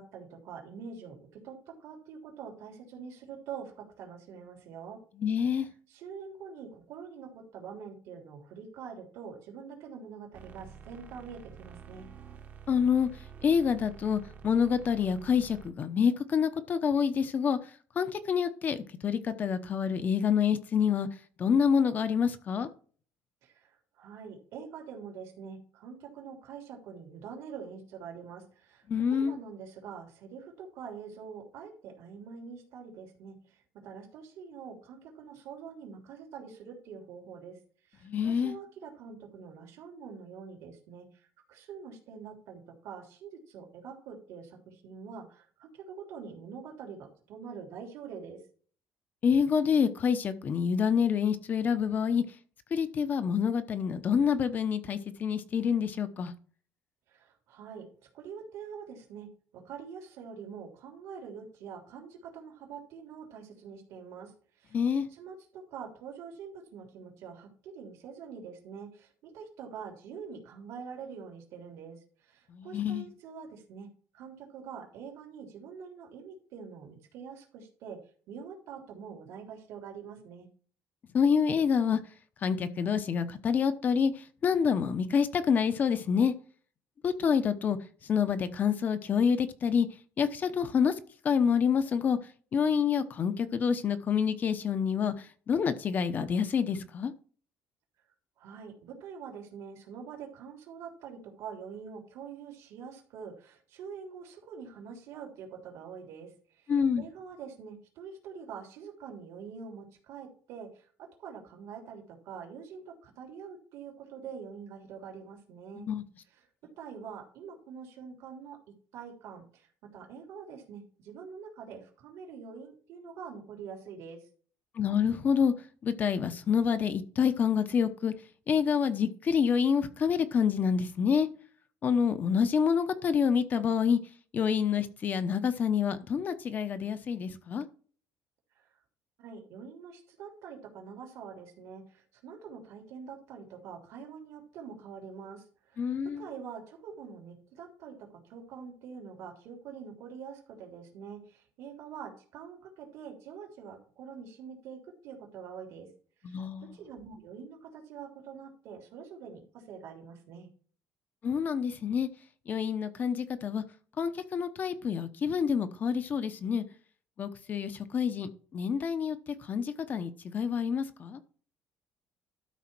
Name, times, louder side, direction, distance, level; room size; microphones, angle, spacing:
voice 1, 0.0-5.0 5.9-12.1 23.4-48.4 57.1-57.9 58.1-59.3 59.5-64.8 65.1-73.9 74.1-78.0 78.3-80.5 98.4-115.9 116.8-118.6 118.9-124.3 138.5-138.8 139.2-145.9 146.2-155.9 156.2-160.5, right 6 dB, 70° right, 3.3 m, -45 dB
voice 2, 5.2-5.7 12.7-13.1 13.4-17.6 17.9-21.1 21.4-22.7 28.9-29.4 38.0-38.5 49.2-52.2 52.7-56.3 64.7-65.1 72.5-73.1 81.1-82.0 82.4-86.3 87.0-87.8 88.0-89.9 90.2-91.0 91.2-92.2 92.5-97.1 106.7-107.1 115.8-116.0 124.7-125.5 125.8-128.1 128.5-131.3 131.8-134.0 134.3-137.7 145.8-146.3 156.2-156.8 161.2-162.1 162.5-163.6 164.0-166.6 167.2-171.2, left 7 dB, 35° left, 0.9 m, -27 dB
sound 1, 10.3-15.7, right 7 dB, 35° right, 1.3 m, -49 dB
12.5 x 4.2 x 6.0 m
cardioid pair, 160°, 5 cm